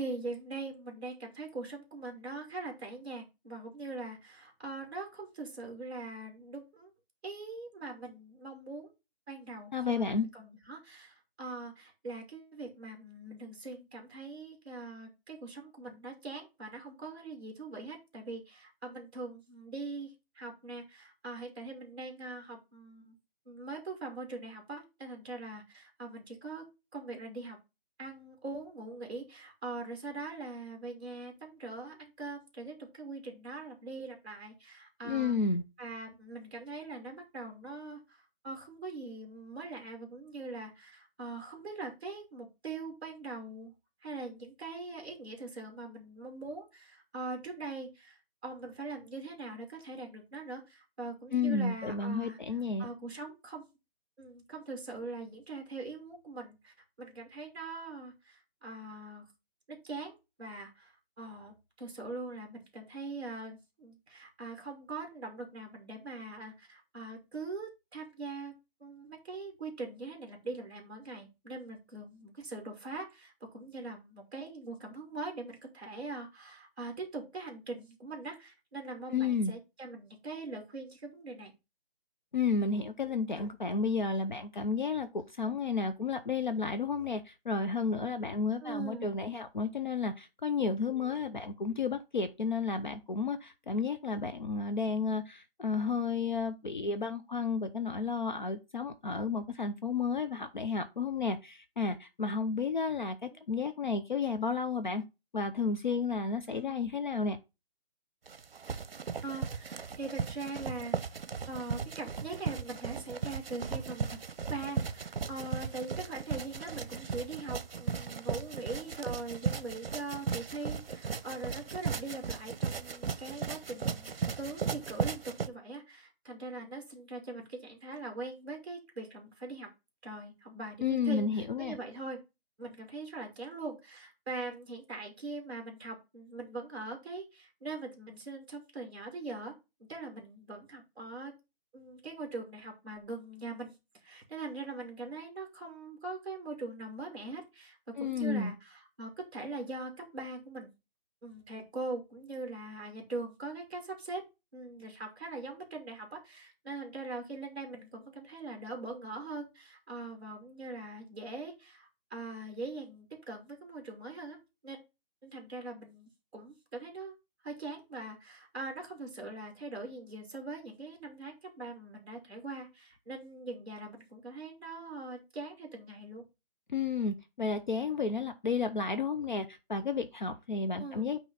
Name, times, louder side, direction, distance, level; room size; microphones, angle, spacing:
voice 1, 0.0-6.9 7.2-8.9 9.3-23.2 23.5-26.6 26.9-27.6 28.0-35.4 35.8-43.7 44.0-52.4 52.8-53.6 54.2-59.3 59.7-68.5 68.8-81.5 88.6-89.1 103.3-103.4 106.5-106.8 109.2-111.0 111.5-114.2 114.5-129.7 130.0-132.2 132.6-139.5 139.8-141.3 141.7-143.7 144.0-150.7 151.2-154.2 154.5-164.4 164.6-164.8 165.2-167.1 167.4-176.2 180.8-181.1, right 3 dB, 10° right, 1.9 m, -42 dB
voice 2, 9.7-10.3 35.0-35.6 51.3-52.9 79.1-79.5 82.3-103.2 103.5-105.0 105.3-107.4 130.8-131.8 148.0-148.5 176.7-181.2, left 4 dB, 50° left, 0.7 m, -32 dB
sound 1, 108.3-125.5, right 5 dB, 65° right, 0.8 m, -36 dB
9.1 x 3.0 x 5.6 m
hypercardioid pair, 175°, 31 cm